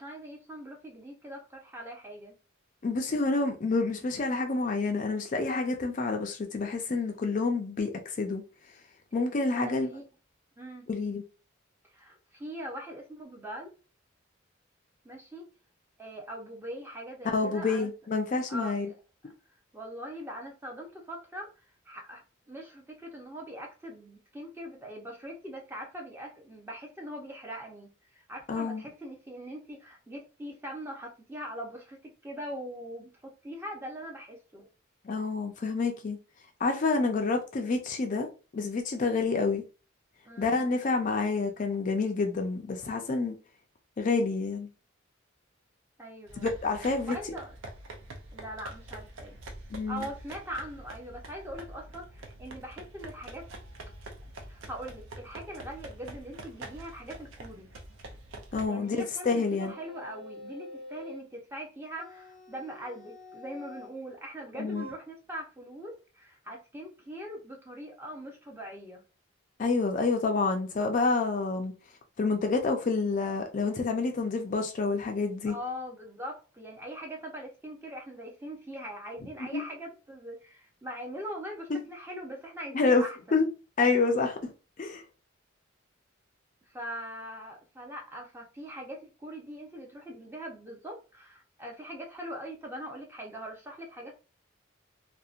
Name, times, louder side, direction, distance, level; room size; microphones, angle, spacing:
voice 1, 0.0-2.3 9.6-10.0 10.6-10.9 11.8-13.7 15.0-15.5 16.0-17.9 18.5-19.0 19.2-19.3 19.7-34.7 40.2-40.7 46.0-46.5 47.1-47.5 48.3-49.4 49.9-53.5 54.2-57.7 58.7-69.0 75.4-83.5 86.7-94.1, equal, 10° right, 0.6 m, -42 dB
voice 2, 2.8-8.4 9.1-9.9 10.9-11.2 17.2-18.9 28.5-28.8 35.0-36.2 36.6-38.3 38.5-39.6 40.4-43.3 44.0-44.7 46.4-47.2 49.7-50.1 58.5-59.0 59.2-59.7 64.5-64.8 69.6-71.7 72.2-75.5 79.4-79.6 82.7-83.0 83.3-83.5 83.8-84.5 84.8-85.0, left 3 dB, 40° left, 0.4 m, -28 dB
sound 1, 46.3-58.7, right 2 dB, 75° right, 0.5 m, -46 dB
sound 2, 59.2-61.3 62.0-64.0 64.7-64.9, left 2 dB, 30° right, 0.9 m, -46 dB
2.7 x 2.1 x 2.4 m
head